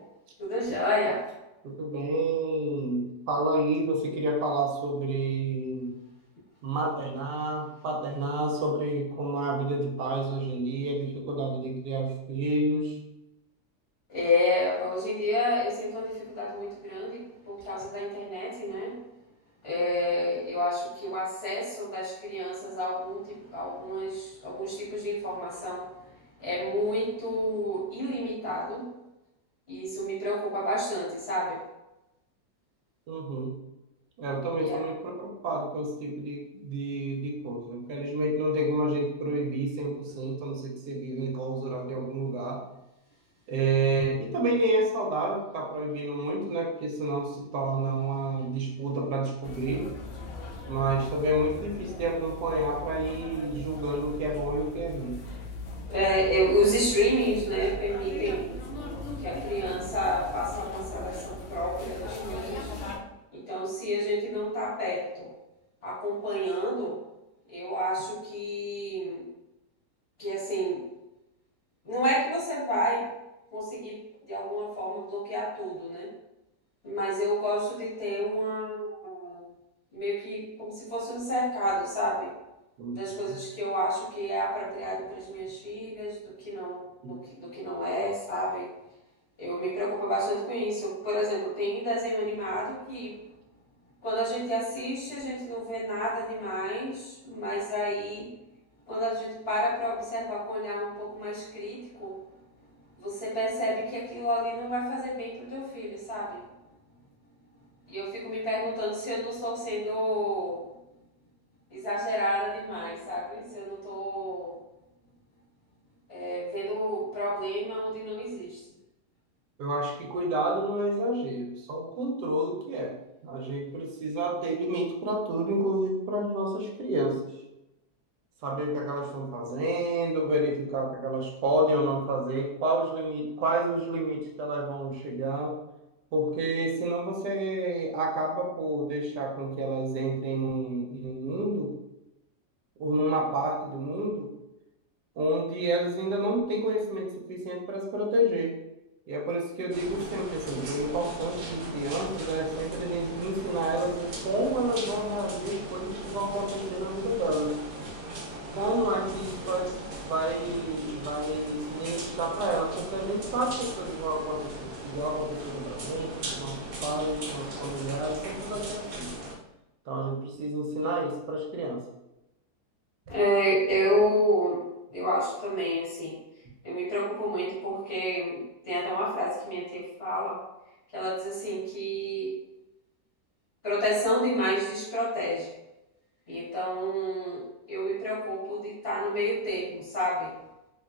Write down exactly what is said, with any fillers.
Tudo jóia. Tudo bem? Fala aí, você queria falar sobre maternar, paternar, sobre como é a vida de pais hoje em dia, dificuldade de criar filhos. É, hoje em dia eu sinto uma dificuldade muito grande por causa da internet, né? É, eu acho que o acesso das crianças a, algum tipo, a algumas, alguns tipos de informação é muito ilimitado e isso me preocupa bastante, sabe? Uhum. Eu também sou muito preocupado com esse tipo de, de, de coisa. Infelizmente não tem como a gente proibir cem por cento, a não ser que você viva enclausurado em algum lugar. É, e também nem é saudável ficar proibindo muito, né? Porque senão se torna uma disputa para descobrir. Mas também é muito difícil de acompanhar para ir julgando o que é bom e o que é ruim. É, eu, os streamings, né, permitem que a criança faça uma seleção própria das coisas. Então, se a gente não está perto, acompanhando, eu acho que, que assim, não é que você vai conseguir, de alguma forma, bloquear tudo, né? Mas eu gosto de ter uma, meio que como se fosse um cercado, sabe? Das coisas que eu acho que é apropriado para as minhas filhas, do que não, do que, do que não é, sabe? Eu me preocupo bastante com isso. Por exemplo, tem desenho animado que quando a gente assiste, a gente não vê nada demais, mas aí, quando a gente para para observar com um olhar um pouco mais crítico, você percebe que aquilo ali não vai fazer bem para o teu filho, sabe? E eu fico me perguntando se eu não estou sendo exagerada demais, sabe? Se eu não estou é, vendo problema onde não existe. Eu acho que cuidado não é exagero, só o controle que é. A gente precisa ter limite para tudo, inclusive para as nossas crianças. Saber o que elas estão fazendo, verificar o que elas podem ou não fazer, quais os limites, quais os limites que elas vão chegar, porque senão você acaba por deixar com que elas entrem num, num mundo, ou numa parte do mundo, onde elas ainda não têm conhecimento suficiente para se proteger. E é por isso que eu digo sempre assim, o importante de crianças é sempre a gente ensinar elas como elas vão reagir às coisas que vão acontecer na vida delas. Como é que isso vai, vai, vai se identificar para ela, porque a gente sabe que as coisas vão acontecer, vão acontecer com a gente, com nossos pais, com nossos familiares, sempre vai ser assim. Então a gente precisa ensinar isso para as crianças. É, eu, eu acho também, assim, eu me preocupo muito porque tem até uma frase que minha tia fala, que ela diz assim, que proteção demais desprotege. Então, eu me preocupo de estar no meio termo, sabe?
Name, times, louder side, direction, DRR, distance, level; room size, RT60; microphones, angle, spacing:
voice 1, 0.4-1.2 14.1-19.0 19.6-25.9 26.4-28.9 29.7-31.6 34.6-34.8 55.9-58.5 59.2-62.7 63.3-65.3 65.8-67.0 67.5-69.2 70.2-70.8 71.8-73.0 73.5-74.0 74.3-76.1 76.8-79.4 79.9-82.3 82.9-88.7 89.4-93.1 94.0-98.3 98.9-102.2 103.0-106.4 107.9-110.6 111.7-114.5 116.1-118.6 173.1-174.7 174.9-176.2 176.6-180.4 180.9-182.3 183.6-185.5 186.3-187.4 187.7-190.3, equal, 45° left, -7 dB, 1.1 m, -30 dB
voice 2, 1.6-6.0 6.6-13.0 33.1-33.6 34.2-42.6 43.5-49.9 50.7-55.2 82.8-83.4 87.0-87.2 119.6-127.3 128.4-135.6 136.1-141.8 142.8-144.3 145.2-148.6 149.1-157.6 158.5-159.8 160.0-169.1 169.9-171.9 176.5-176.6, right 1 dB, 80° right, 0 dB, 1.2 m, -29 dB
sound 1, 49.4-63.0, left 1 dB, 70° left, 0.7 m, -39 dB
sound 2, 149.7-169.3, right 1 dB, 65° right, 1.1 m, -39 dB
3.0 x 2.8 x 2.3 m, 0.92 s
omnidirectional pair, 1.8 m